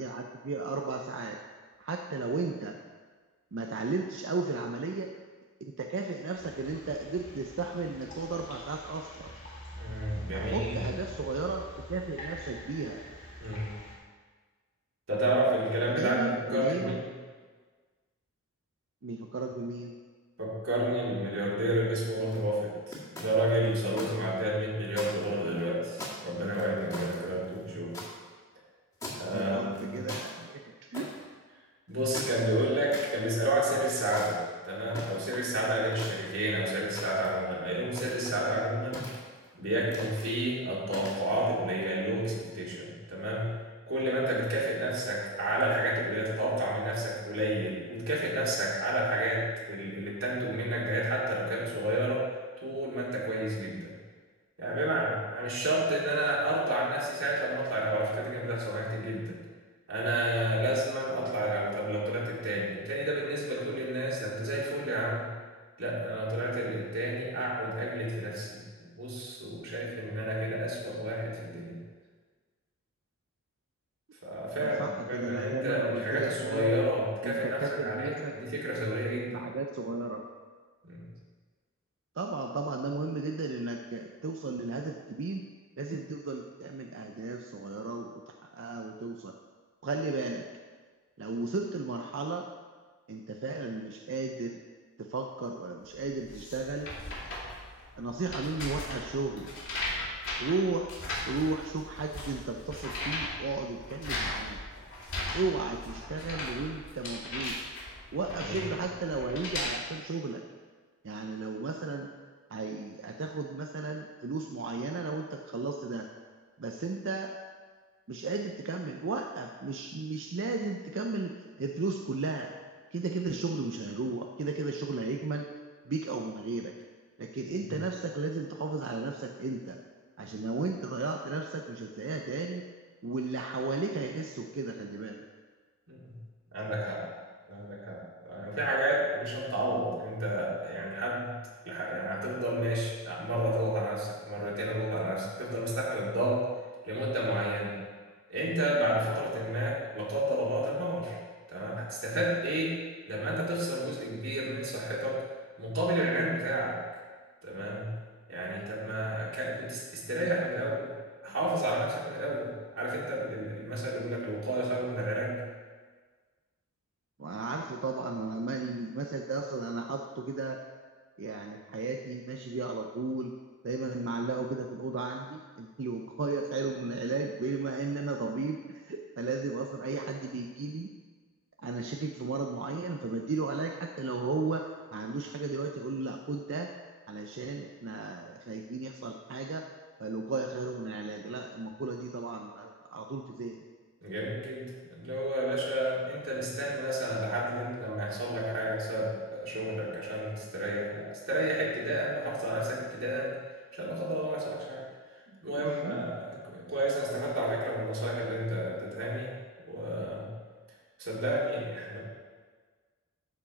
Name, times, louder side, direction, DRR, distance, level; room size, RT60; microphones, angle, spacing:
voice 1, 0.0-1.4 1.8-2.7 3.5-5.1 5.6-9.3 10.3-11.6 11.9-13.0 15.9-17.0 19.0-19.9 29.3-30.6 30.9-31.1 74.6-76.7 77.2-78.3 79.3-80.3 82.2-85.4 85.8-88.2 88.5-89.3 89.8-90.4 91.2-92.5 93.1-94.6 95.1-96.9 97.9-99.5 100.4-100.9 101.3-104.6 105.3-107.6 108.1-110.4 111.0-112.1 112.5-116.1 116.6-117.3 118.1-121.3 121.6-122.5 122.9-125.4 125.9-126.7 127.2-129.8 130.2-132.6 133.0-135.2 167.2-170.6 171.2-173.3 173.6-180.9 181.6-186.7 187.1-189.6 190.0-193.6 205.6-206.0, right 3 dB, 65° right, 3 dB, 0.5 m, -34 dB
sound 1, 6.3-14.0, equal, 35° left, 2.1 m, -44 dB
voice 2, 9.8-10.9 13.4-13.7 15.1-17.0 20.4-27.9 29.2-30.0 31.9-39.1 39.5-43.6 43.9-52.2 52.6-53.9 54.6-59.4 59.9-65.3 65.8-68.6 69.0-71.8 74.2-79.4 80.8-81.0 108.3-108.8 127.6-127.7 135.9-136.2 136.5-137.0 137.5-138.0 138.2-141.4 141.6-146.4 146.8-147.8 148.3-151.2 151.5-152.7 153.1-155.2 155.6-156.8 157.4-157.9 158.3-160.9 161.2-165.4 194.0-203.3 203.7-204.8 205.4-209.4 209.7-210.3 211.0-212.0, right 1 dB, 80° right, -5 dB, 2.8 m, -31 dB
sound 2, 22.0-22.4 22.9-24.1 24.5-24.6 24.9-25.6 26.0-28.1 29.0-29.4 29.7-30.3 30.9-31.3 31.9-33.1 33.9-34.3 34.9-35.5 35.9-36.5 36.9-37.4 37.9-38.4 38.9-39.5 39.9-40.3 40.9-41.2, left 1 dB, 15° left, 2.1 m, -41 dB
sound 3, 96.0-109.7, left 1 dB, 65° left, 2.8 m, -38 dB
13.0 x 4.8 x 5.1 m, 1.4 s
head